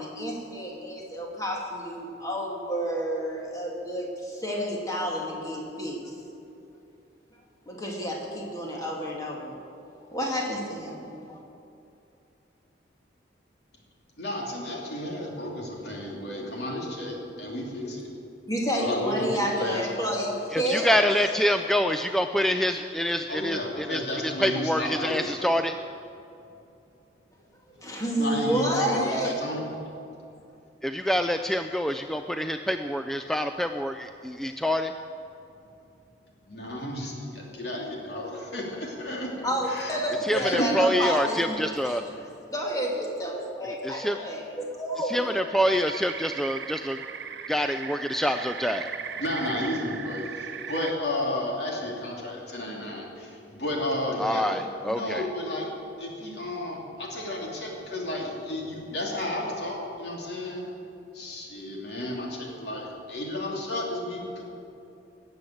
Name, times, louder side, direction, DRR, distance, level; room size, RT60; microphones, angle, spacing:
voice 1, 0.0-6.0 7.7-9.6 10.1-11.4 18.5-21.0 27.8-29.3 39.4-45.2, equal, 20° left, -2 dB, 2.3 m, -30 dB
voice 2, 14.2-18.4 18.7-20.3 23.3-25.5 28.2-29.7 36.4-40.1 40.3-40.9 48.8-48.9 49.2-55.7 56.0-60.6 61.1-64.4, left 1 dB, 65° left, -2 dB, 3.1 m, -32 dB
voice 3, 20.5-25.7 30.8-34.9 40.3-42.0 43.8-44.2 45.1-47.0 47.5-48.9 54.2-55.2, equal, ahead, 6 dB, 0.3 m, -26 dB
sound 1, 45.7-50.9, right 7 dB, 70° right, 0.7 m, -37 dB
19.0 x 7.7 x 7.8 m, 2.7 s
head